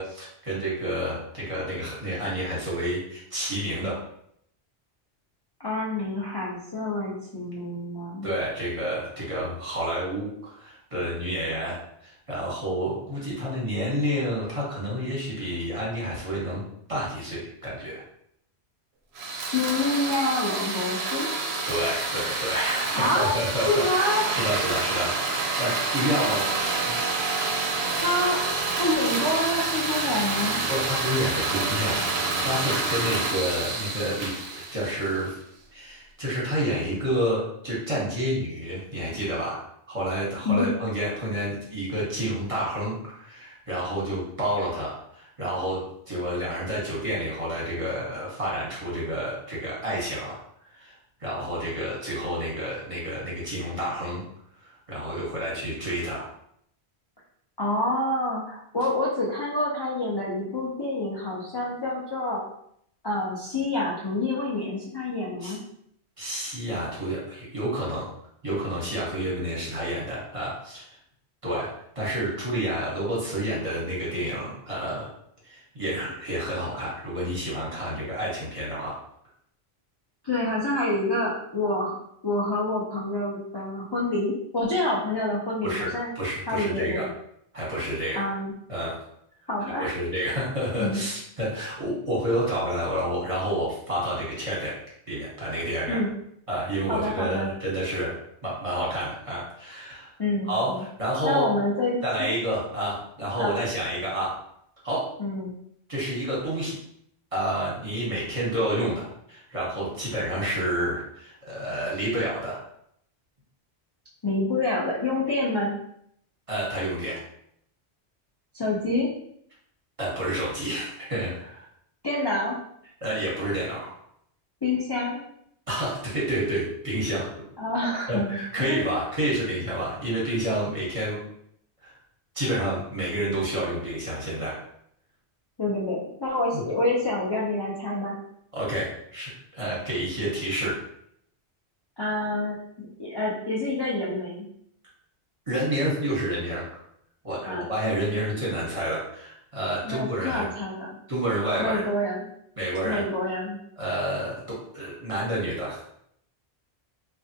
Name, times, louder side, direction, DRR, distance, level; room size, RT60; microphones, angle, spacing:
voice 1, 0.0-4.0 8.2-16.6 16.9-18.0 21.7-23.7 24.3-26.4 26.9-27.0 30.7-34.3 34.7-35.3 35.7-39.6 39.9-45.8 46.1-50.4 50.8-50.9 51.2-54.2 54.9-56.2 65.4-65.6 66.2-68.1 68.4-70.8 71.4-71.7 71.9-75.1 75.4-79.0 85.6-87.0 87.5-88.3 88.7-89.0 89.8-94.8 95.1-96.0 96.5-98.1 98.4-100.1 100.4-101.5 102.0-104.3 104.8-105.1 105.9-106.8 107.3-112.6 116.5-117.2 120.0-121.6 123.0-124.0 125.7-127.3 128.1-131.2 131.8-131.9 132.3-134.6 138.5-140.8 145.5-146.6 147.2-150.4 151.1-151.8 152.6-153.0 153.8-155.8, right 1 dB, 35° right, -6 dB, 1.0 m, -29 dB
voice 2, 5.6-8.3 19.5-21.3 22.9-23.4 23.7-24.2 27.9-28.4 28.7-30.6 40.4-40.7 57.6-62.4 63.0-65.6 80.2-82.0 82.2-86.1 86.5-87.1 88.1-88.5 89.5-89.9 90.8-91.0 95.9-96.1 96.9-97.5 100.2-100.8 101.2-102.4 103.4-103.6 105.2-105.5 114.2-115.7 118.5-119.1 122.0-122.6 124.6-125.2 127.6-128.9 135.6-138.1 142.0-144.5 147.4-147.7 149.8-151.0 151.6-152.3 152.8-153.6, left 2 dB, 30° left, -5 dB, 0.4 m, -27 dB
sound 1, 19.1-35.3, right 3 dB, 75° right, 0.8 m, -28 dB
3.3 x 2.3 x 2.7 m, 0.71 s
omnidirectional pair, 1.1 m